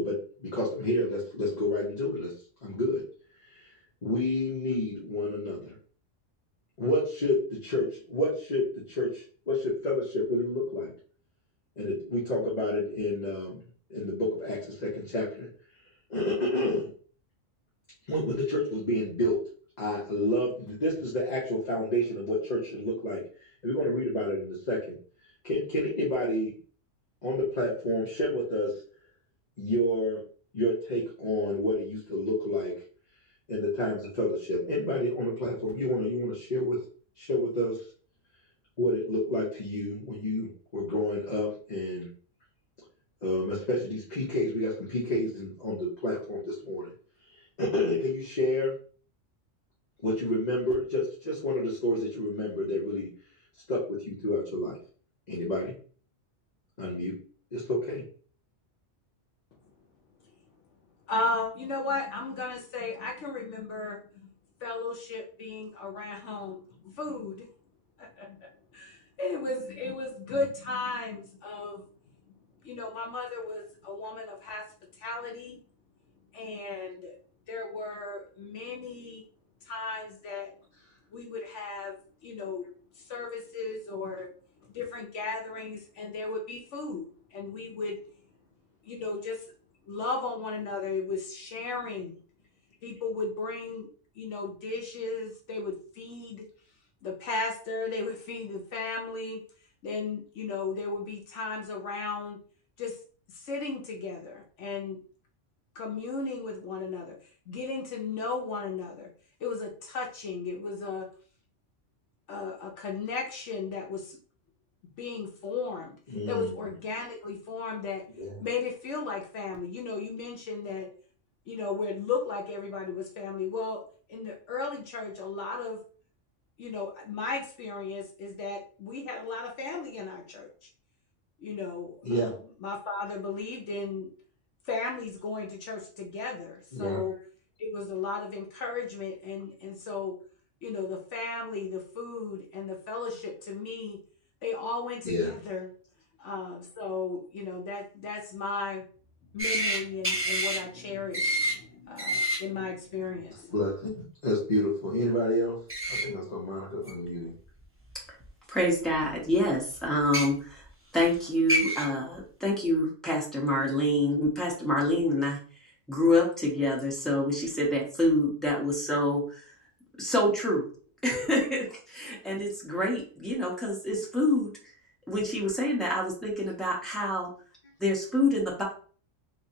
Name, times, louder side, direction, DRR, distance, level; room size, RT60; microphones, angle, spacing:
voice 1, 0.0-2.3 2.6-3.0 3.6-3.7 4.0-5.7 6.8-10.9 11.8-13.6 13.9-15.5 16.1-16.9 18.1-19.4 19.8-23.2 23.6-25.0 25.4-26.5 27.2-28.7 29.6-30.2 30.5-32.7 33.5-36.8 37.2-37.8 38.8-42.1 43.2-46.9 47.6-48.7 50.0-53.1 53.7-54.8 55.3-55.7 56.8-57.1 57.5-58.0 116.1-116.5 118.2-118.3 132.0-132.3 136.7-137.0 145.0-145.3 153.5-153.9 154.2-155.6 155.9-157.3, left 1 dB, 40° left, -5 dB, 0.9 m, -29 dB
voice 2, 61.1-64.0 64.6-67.5 68.0-68.4 68.7-71.8 72.6-74.6 75.0-75.6 76.3-77.2 77.5-79.2 79.7-80.5 81.1-81.9 82.2-82.7 83.0-84.3 84.7-88.0 88.8-89.4 89.9-92.1 92.8-93.9 94.2-96.4 97.0-99.4 99.8-102.4 102.8-103.0 103.3-105.0 105.8-107.1 107.5-109.1 109.4-111.1 112.3-114.2 115.0-116.0 116.3-118.0 118.4-120.9 121.5-123.8 124.1-125.8 126.6-130.5 131.4-134.1 134.7-137.1 137.6-140.1 140.6-144.0 144.4-145.7 146.2-148.8 149.3-153.5, left 4 dB, 70° left, 1 dB, 1.0 m, -35 dB
sound 1, 149.4-149.8 150.0-150.6 151.1-151.5 152.0-152.4 155.7-156.0 156.9-157.0 158.2-158.3 160.0-160.2 161.1-161.2 161.5-161.8, equal, 20° right, 0.4 m, -27 dB
voice 3, 158.5-160.6 160.9-165.4 165.9-169.4 170.0-170.6 171.0-174.5 175.1-177.3 177.8-178.6, left 1 dB, ahead, -4 dB, 1.1 m, -27 dB
3.3 x 3.1 x 2.7 m, 0.42 s
omnidirectional pair, 1.3 m